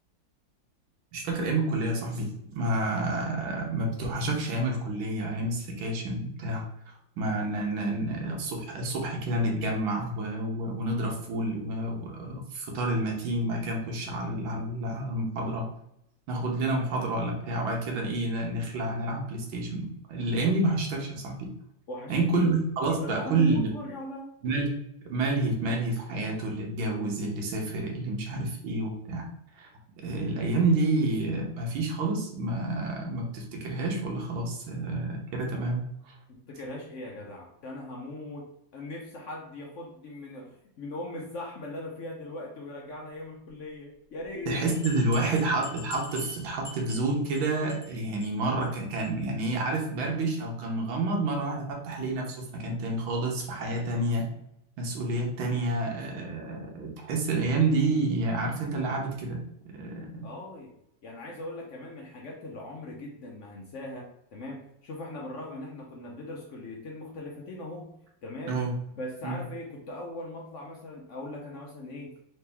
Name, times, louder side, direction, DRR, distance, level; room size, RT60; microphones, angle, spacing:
voice 1, 1.1-6.7 7.2-15.7 16.3-21.5 22.1-23.7 24.4-24.7 25.1-29.2 29.6-29.7 30.0-36.2 44.5-54.3 54.8-59.4 59.7-60.3 68.5-68.7 69.2-69.4, right 2 dB, 85° right, 0 dB, 1.8 m, -29 dB
voice 2, 21.9-22.6 23.0-24.3 36.3-44.6 45.1-45.5 60.2-60.7 61.0-67.9 68.2-68.6 68.9-72.1, left 2 dB, 70° left, -1 dB, 0.7 m, -40 dB
sound 1, 44.2-44.3 44.7-47.4 47.7-47.9 48.2-48.3 48.6-48.7 49.0-49.1, left 2 dB, 30° right, 0.8 m, -44 dB
4.0 x 3.0 x 3.4 m, 0.79 s
omnidirectional pair, 2.1 m